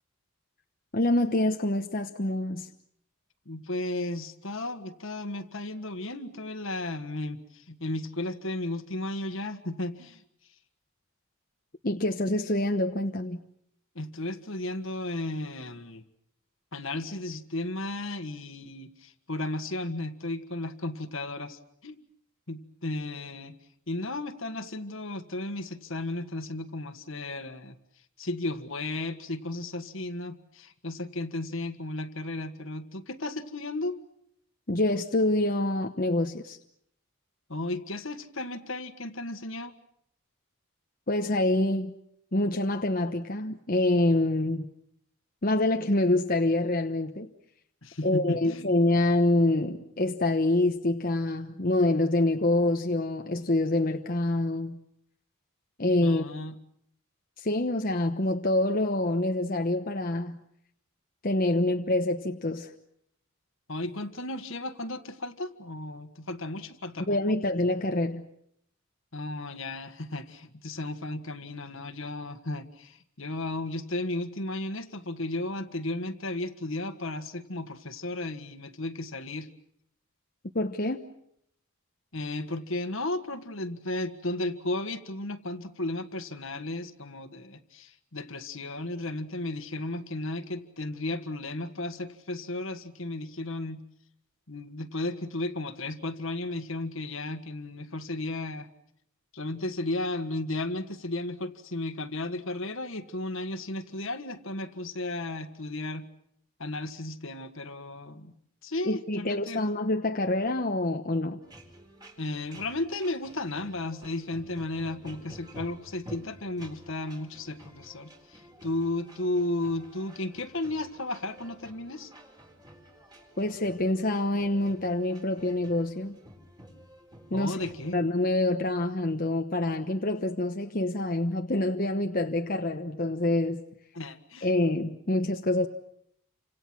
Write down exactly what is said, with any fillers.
Hola Matías, ¿cómo estás? ¿Cómo vas? Pues está, está, me está yendo bien. Estoy en la, en, en mi escuela, estoy en mi último año ya. ¿Y qué estás estudiando? Cuéntame. Estuve estudiando em, análisis de sistema y programación. Estoy con las computadoras. Eh, y no, me están haciendo, estoy en mis exámenes, me están haciendo como hacer eh, sitios web y cosas así, ¿no? Cosas que te enseñan como en la carrera. Pero ¿tú qué estás estudiando? Yo estudio negocios. Oh, ¿y qué haces exactamente ahí? ¿Quién te han enseñado? Pues hay mucha matemática, em, más de la que me gustaría realmente. Eh, enseñan estadística, modelos de negocio, estudios de mercado. eh, Ah, sí, o sea, como todo lo necesario para tener una empresa exitosa. oh, ¿y cuánto nos lleva? ¿Cuánto te falta? ¿O te falta mucho? ¿Falta Voy a poco? mitad de la carrera. Oh, ya. Entonces aún fue un camino, ¿no? Yo, yo, yo estoy en mi último año en esto porque yo anteriormente había estudiado para ser como profesora y me tuve que salir. ¿Por qué? Eh, porque no, por- por- de- donde el COVID tuve unos cuantos problemas personales como de depresión y realmente me dijeron más que nada que tendría problemas para ser profesor, así que me dijeron, mm, después de que estuve como tres, cuatro años, me dijeron que ya, que mejor sería, realmente sería, lo idealmente sería mejor que si me cambiara de carrera y estuve un año sin estudiar y después me puse a estudiar análisis de sistema, pero ¿Y sí, si te realmente... gustaba más esta carrera o, o no? Eh, realmente me gustan ambas de diferentes maneras, como que soy algo cosas distintas, pero me gusta mucho ser profesor. ¿Tú, tú, tú, en qué planeas trabajar cuando termines? Pues he pensado en montar mi propio negocio. No ¿O sé, de la qué? verdad no me veo trabajando para alguien, pero pues no sé, quién sabe, apenas voy a mitad de carrera, entonces eh, muchas cosas.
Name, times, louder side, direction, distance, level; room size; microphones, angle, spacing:
voice 1, 0.9-2.7 11.8-13.4 34.7-36.6 41.1-41.9 42.3-44.7 45.4-47.3 48.0-54.8 55.8-56.2 57.4-60.4 61.2-62.7 67.1-68.3 80.5-81.0 108.8-111.4 123.4-126.2 127.3-127.6 127.9-133.6 134.4-135.7, left 1 dB, 40° left, 1.1 m, -26 dB
voice 2, 3.5-10.2 14.0-16.0 16.7-22.0 22.5-23.6 23.9-27.8 28.2-34.0 37.5-39.7 47.8-48.7 56.0-56.5 63.7-67.1 69.1-79.5 82.1-93.8 94.5-98.7 99.3-106.1 106.6-108.3 108.6-109.6 112.2-122.1 127.3-127.9 133.9-134.5, left 2 dB, 65° left, 1.8 m, -34 dB
sound 1, 111.4-128.0, equal, 20° right, 4.4 m, -51 dB
30.0 x 26.0 x 6.2 m
head